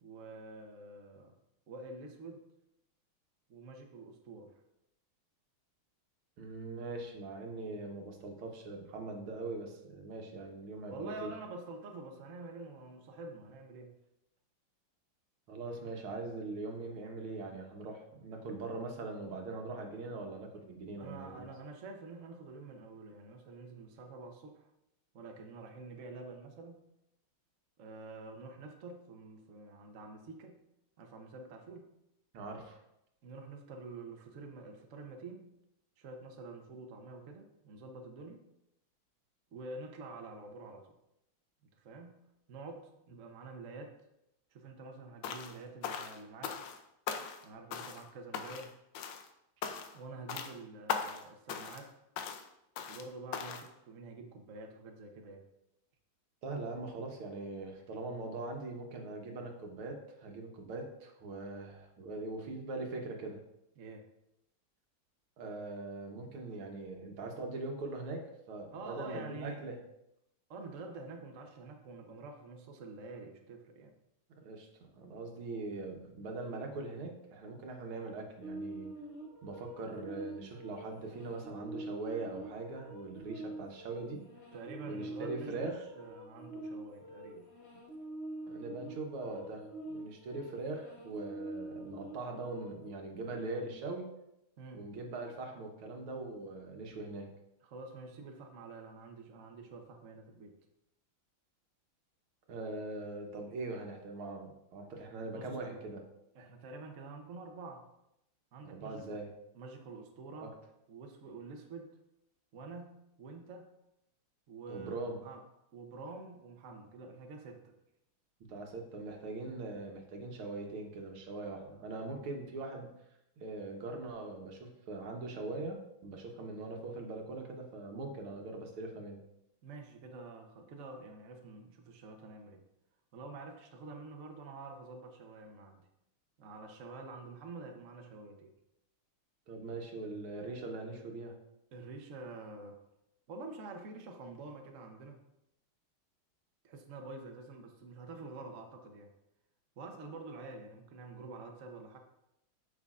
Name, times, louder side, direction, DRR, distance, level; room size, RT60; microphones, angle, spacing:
voice 1, 0.0-1.4 1.7-2.4 3.5-4.6 10.9-13.9 18.3-18.4 21.0-24.7 25.1-26.8 27.8-30.6 31.0-31.9 33.2-35.5 36.0-38.4 39.5-41.0 41.8-42.2 42.5-43.9 44.5-46.8 47.4-48.7 49.9-51.9 52.9-55.4 63.8-64.0 68.7-69.7 70.5-73.9 84.5-87.5 94.6-94.8 97.6-100.6 105.2-105.8 106.3-107.8 108.5-109.2 109.5-110.5 110.9-112.0 112.5-113.7 114.5-115.4 115.7-117.7 129.6-132.6 133.1-135.9 136.4-138.5 141.7-142.8 143.3-145.2 146.6-149.1 149.8-152.0, right 3 dB, 55° right, 3 dB, 0.9 m, -48 dB
voice 2, 6.4-11.3 15.5-21.4 32.3-32.8 56.4-63.4 65.4-69.8 74.4-78.9 79.4-84.2 84.8-85.8 88.5-94.2 94.7-97.3 102.5-106.0 108.6-109.3 110.4-110.5 114.7-115.2 118.5-122.9 123.4-129.2 139.5-141.3, right 3 dB, 85° right, 2 dB, 1.9 m, -41 dB
sound 1, 45.2-45.6 45.8-46.8 47.1-47.5 47.7-48.1 48.3-48.7 49.0-49.3 49.6-50.0 50.3-50.5 50.9-51.2 51.5-51.9 52.2-52.4 52.8-53.1 53.3-53.7, left 7 dB, 70° left, 1.3 m, -39 dB
sound 2, 78.4-92.9, right 1 dB, 50° left, 0.8 m, -46 dB
8.9 x 6.7 x 2.4 m, 0.83 s
omnidirectional pair, 2.3 m